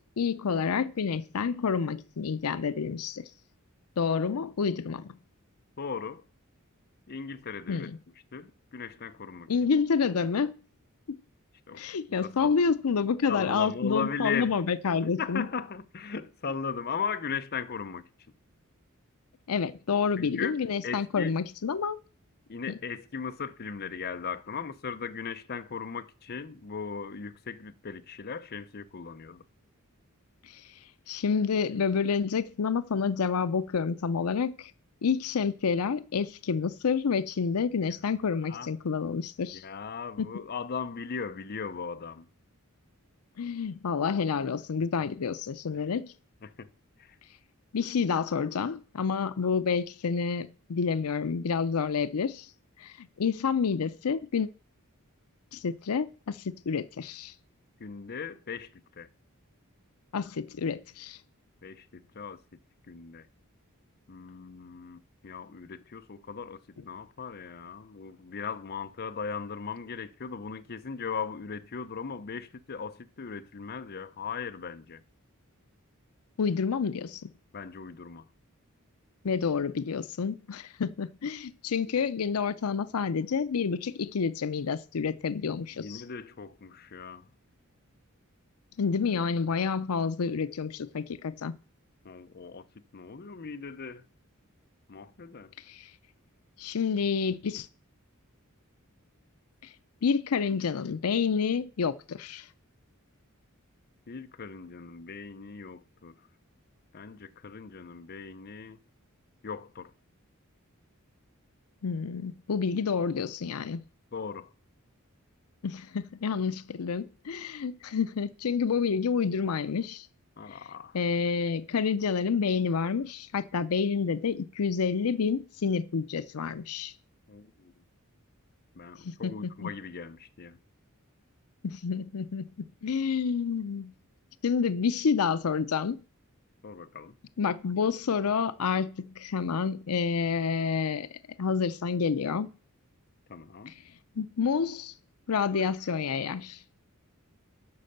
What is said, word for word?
İlk olarak güneşten korunmak için icat edilmiştir. Doğru mu, uydurma mı? Doğru. İngiltere'de Hmm. üretilmişti. Güneşten korunmak için. İngiltere'de mi? İşte o. Ya Nasıl? sallıyorsun da bu kadar Sallama altında olup olabilir. sallama be kardeşim. Salladım ama güneşten korunmak için. Evet, doğru bildin. Çünkü Güneşten eski korunmak için ama yine Hı, eski Mısır filmleri geldi aklıma. Mısır'da güneşten korunmak için bu yüksek rütbeli kişiler şemsiye kullanıyordu. şimdi böbürleneceksin ama sana cevabı okuyorum tam olarak. İlk şemsiyeler eski Mısır ve Çin'de güneşten korunmak için Ya, kullanılmıştır. ya bu adam biliyor, biliyor bu adam. Vallahi helal olsun. Güzel gidiyorsun şimdilik. Bir şey daha soracağım ama bu belki seni bilemiyorum biraz zorlayabilir. İnsan midesi günde kaç litre asit üretir? Günde beş litre. Asit üretir. beş litre asit günde. Hmm, ya üretiyorsa o kadar asit ne yapar ya? Bu biraz mantığa dayandırmam gerekiyor da bunun kesin cevabı üretiyordur ama beş litre asit de üretilmez ya. Hayır bence. Uydurma mı diyorsun? Bence uydurma. Ve doğru biliyorsun. Çünkü günde ortalama sadece bir buçuk iki litre mide asidi üretebiliyormuşuz. Yine de çokmuş ya. Değil mi yani bayağı fazla üretiyormuşuz hakikaten. O, o asit ne oluyor midede? Mahveder. Şimdi bir, bir karıncanın beyni yoktur. Bir karıncanın beyni yoktur. Bence karıncanın beyni yoktur. Hmm, bu bilgi doğru diyorsun yani. Doğru. Yanlış bildin. Çünkü bu bilgi uydurmaymış. Aa, Ee, karıncaların beyni varmış. Hatta beyninde de iki yüz elli bin sinir hücresi varmış. ben çok uykuma gibi gelmişti ya. Şimdi bir şey daha soracağım. Sor bakalım. Bak bu soru artık hemen ee, hazırsan geliyor. Tamam. Muz radyasyon yayar.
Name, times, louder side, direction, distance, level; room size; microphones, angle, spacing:
voice 1, 0.2-3.3 4.0-5.2 7.7-8.0 9.5-10.6 11.7-15.5 19.5-22.0 30.5-30.6 31.1-34.7 35.0-39.6 40.2-40.3 43.4-46.1 47.7-52.5 52.8-54.5 55.5-57.3 60.1-61.2 76.4-77.3 79.2-86.0 88.8-91.5 95.7-95.9 96.6-97.7 100.0-102.5 111.8-113.8 115.6-120.1 120.5-120.6 120.9-126.9 129.0-129.7 131.6-132.5 132.8-133.9 134.4-136.0 137.4-141.1 141.4-142.5 143.7-143.8 144.2-144.9 145.3-146.6, left 6 dB, 90° left, 0.5 m, -29 dB
voice 2, 5.8-6.3 7.1-7.9 8.3-9.5 11.7-11.8 12.1-12.6 13.3-14.5 15.0-18.1 20.2-21.3 22.5-29.4 38.5-38.7 39.5-42.2 45.9-46.0 46.4-46.7 47.0-47.2 57.8-58.7 59.0-59.1 61.6-62.4 62.9-63.3 64.1-66.6 66.8-75.0 77.5-78.2 85.6-87.3 92.0-92.7 92.9-94.0 94.9-95.5 104.1-106.1 106.9-108.8 109.4-109.9 114.1-114.5 120.4-121.0 127.3-127.7 128.8-130.6 136.6-137.1 143.3-143.7, left 5 dB, 45° left, 0.6 m, -38 dB
9.6 x 6.5 x 6.6 m
head